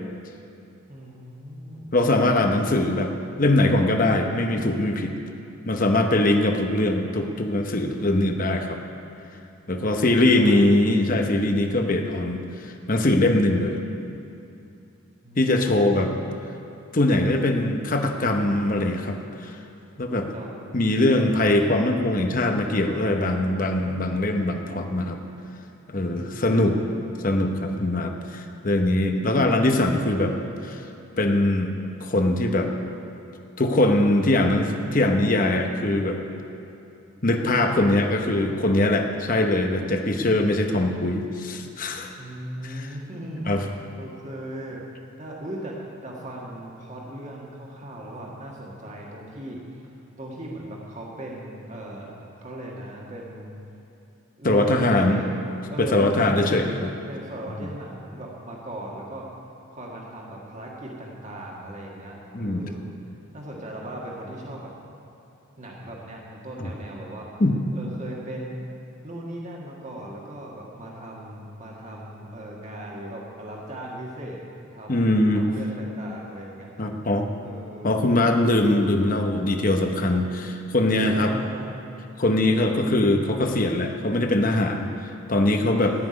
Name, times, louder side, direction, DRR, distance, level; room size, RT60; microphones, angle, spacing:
voice 1, 0.9-1.9 5.9-6.1 9.7-10.8 15.2-16.2 20.3-20.5 25.9-26.9 42.2-43.6 44.0-44.8 45.2-49.8 50.2-52.1 52.4-53.5 54.4-55.3 55.7-56.5 57.1-59.2 59.7-62.8 63.3-64.7 65.6-67.4 67.7-68.6 69.0-74.4 74.7-76.7 77.4-78.1 81.0-81.7 85.9-86.1, right 1 dB, 30° right, -3 dB, 1.7 m, -38 dB
voice 2, 1.9-3.1 3.4-5.1 5.7-8.8 9.7-13.8 15.4-16.1 16.9-19.6 20.0-20.3 20.7-25.2 25.9-26.8 27.2-30.3 30.6-30.8 31.2-31.7 32.0-32.7 33.6-36.2 37.2-42.1 42.6-42.9 43.5-43.6 54.4-55.2 55.8-56.9 57.6-57.7 62.3-62.7 67.4-67.5 74.9-75.5 76.8-77.3 77.8-81.3 82.2-86.0, left 1 dB, 40° left, 4 dB, 0.9 m, -22 dB
14.5 x 6.0 x 9.5 m, 2.8 s
head